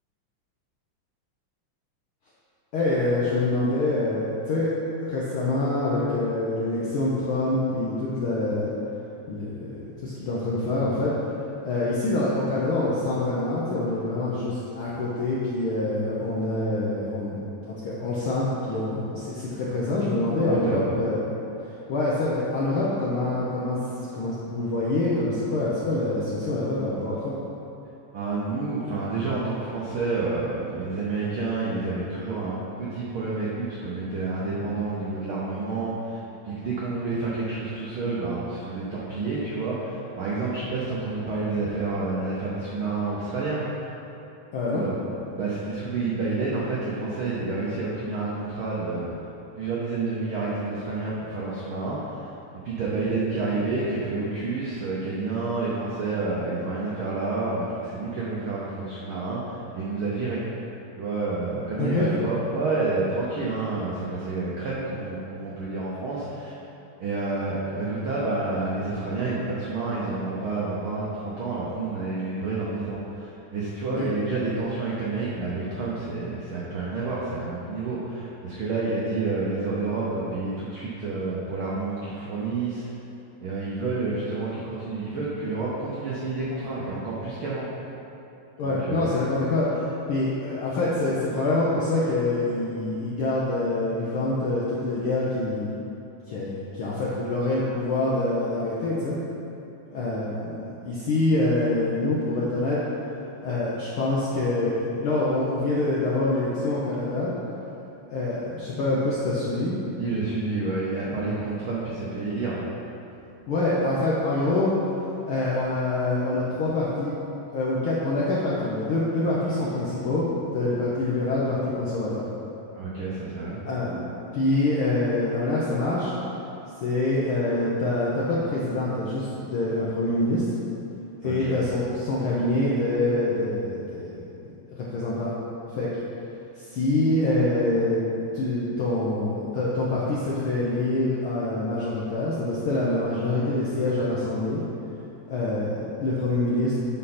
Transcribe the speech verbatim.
Hey, euh, je me demandais, euh, tu sais, récemment, avec euh, l'élection de Trump et tout, le, le- tout ce qu'il est en train de faire, en fait, euh, ici dans- au Canada, on le sent vraiment, tu sais, on est vraiment juste à côté, puis euh, on a, euh, on, en tout cas, on le sent, puis on, c'est c'est très présent. Je me demandais en Europe, OK. euh, ouais, ça, fait en Europe, comment, comment, comment vous le voyez, comme c'est quoi, c'est quoi la, la situation là-bas par rapport à Trump? Ben, nous, enfin déjà en tant que Français, euh, les Américains, ils avaient toujours un petit problème avec nous parce qu'on était indépendants au niveau de l'armement, puis que dès qu'on voulait faire quelque chose tout seul, ben, on se faisait torpiller, tu vois. Par exemple, je sais pas si tu as entendu parler des affaires, euh, de l'affaire des sous-marins australiens. Euh, non? Euh, bah, c'était sous Biden, en fait, les Français, ils avaient réussi à obtenir un contrat de plusieurs dizaines de milliards australiens pour faire leurs sous-marins. Et puis t'as Biden qui est arrivé, qui a fait blocus, euh, qui a dit non, non, les Français, euh, ils ont rien à faire là, euh, c'est nous qui allons faire vos sous-marins, et il nous a virés. Tu vois, euh, comme OK. n'importe quoi. Ouais, ouais, tranquille, hein, c'est passé euh, crème, comme on, comme on peut dire en France. Et euh, résultat, bah, les Australiens, ils n'ont pas de sous-marins, ils en auront pas avant vingt trente ans, alors que nous, on allait les livrer dans dix ans. Mais si tu vois, il OK. y a déjà des tensions avec l'Amérique, mais avec Trump, c'est, ça n'a plus rien à voir, c'est un autre niveau. Parce que là, il a dit euh, les- l'Europe doit payer tout de suite euh, pour l'armement qu'ils fournissent. Et euh, ils veulent euh, justement qu'ils continuent, ils veulent que l'Europe continue à signer des contrats, et encore plus qu'avant. Ouais, Donc, non, euh, c'est n'importe quoi. Puis, euh, en fait, c'est c'est probablement pour ça qu'il il garde euh, vivante euh, toutes les guerres qui, qui, qui, en fait, il aurait le pouvoir de- d'arrêter, tu sais. Euh, Ici, euh, nous, pour être honnête, euh, je pense que là, on, on vient de- d'avoir une élection au Canada. Euh, je sais pas un peu si tu as suivi. si j'ai suivi, ouais, il a parlé contre Trump, il s'est fait élire. Ouais, en fait, en gros, euh, on a, on a trois partis, euh, ou quatre, on a quatre partis, mais deux, deux partis sont principaux. Tu as le Parti libéral, le Parti conservateur. Ok, ça c'est vrai. Euh, Puis, euh, la manière que ça marche, c'est euh, t'as, t'as pas de président, t'as juste de- un premier ministre et t'as Ok. son, son cabinet de, de- de représentants. Fait que si euh, tu- ton, ta- ton parti se fait élire euh, majoritaire, c'est-à-dire si t'as la, la majorité des sièges à l'Assemblée, euh, le premier ministre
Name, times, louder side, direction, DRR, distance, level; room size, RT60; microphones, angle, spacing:
voice 1, 2.7-4.7 5.0-8.7 9.3-11.1 11.6-17.3 17.6-21.2 21.9-23.8 24.1-27.3 44.5-44.8 61.8-62.1 74.0-74.1 88.6-89.7 90.1-95.7 96.3-99.2 99.9-102.8 103.4-107.3 108.1-109.7 113.5-114.7 115.2-117.1 117.5-120.3 120.5-122.2 123.7-124.0 124.3-126.1 126.8-130.4 131.2-134.2 134.7-135.3 135.7-135.9 136.6-138.0 138.3-144.6 145.3-146.7, left 2 dB, 70° left, -7 dB, 1.2 m, -25 dB
voice 2, 20.4-20.9 28.1-36.2 36.4-43.6 44.7-44.9 45.3-49.2 49.6-52.3 52.6-60.4 61.0-66.5 67.0-82.8 83.4-87.7 88.6-89.2 110.0-112.6 122.7-123.6 131.2-131.6, right 3 dB, 75° right, -6 dB, 1.2 m, -29 dB
8.0 x 5.5 x 4.3 m, 2.9 s
omnidirectional pair, 3.4 m